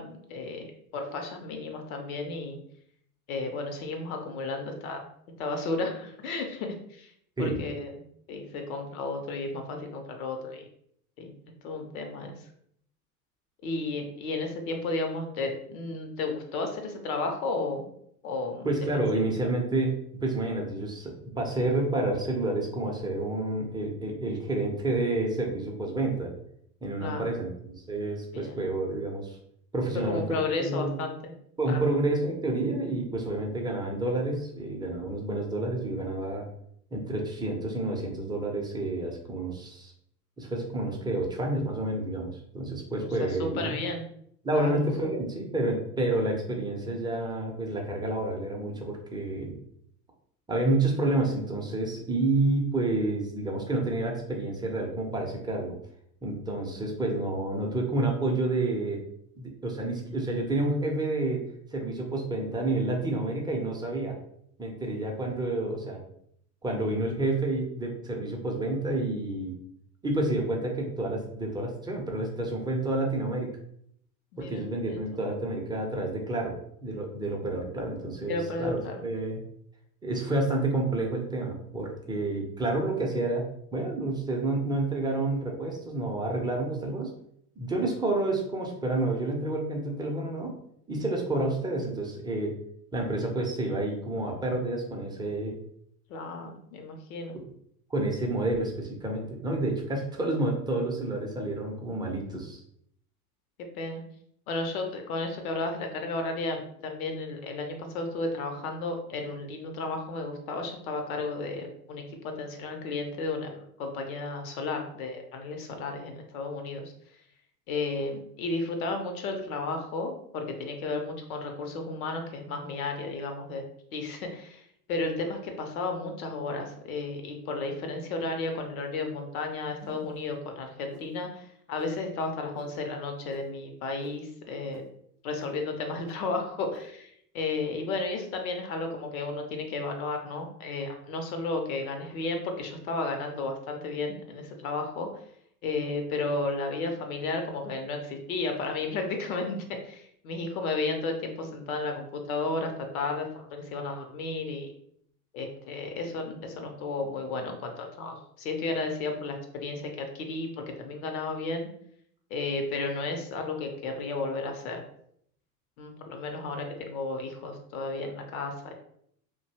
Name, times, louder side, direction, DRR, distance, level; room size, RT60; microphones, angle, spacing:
voice 1, 0.0-2.6 3.3-5.0 5.4-7.1 7.4-8.0 8.3-10.7 11.2-11.3 11.6-12.3 13.6-17.9 18.2-18.7 27.0-27.3 28.3-28.6 30.0-31.3 31.7-31.8 43.2-44.0 44.5-44.8 74.3-75.2 78.3-79.0 96.1-97.4 103.6-104.0 104.5-116.8 117.7-123.6 123.9-124.6 124.9-134.9 135.2-145.1 145.6-149.6 149.8-154.7 155.3-161.7 162.3-164.8 165.8-168.7, left 3 dB, 65° left, 5 dB, 0.8 m, -33 dB
voice 2, 18.6-26.3 26.8-29.4 29.7-31.0 31.6-36.5 36.9-39.9 40.4-43.8 44.4-49.6 50.5-55.8 56.2-59.0 59.4-61.4 61.7-64.1 64.6-66.0 66.6-69.6 70.0-73.5 74.4-76.6 76.8-79.4 80.0-83.4 83.7-87.1 87.6-90.6 90.9-92.6 92.9-95.5 97.3-97.4 97.9-102.6, right 2 dB, 10° right, 0 dB, 0.6 m, -29 dB
sound 1, 129.7-130.2 130.9-131.1 131.8-131.9 132.6-132.7 133.3-133.4 134.0-134.1 134.7-134.8 135.4-135.5 136.1-136.2 136.7-136.8, right 3 dB, 80° right, 0.7 m, -48 dB
2.6 x 2.2 x 2.8 m, 0.69 s
hypercardioid pair, 85°, 45 cm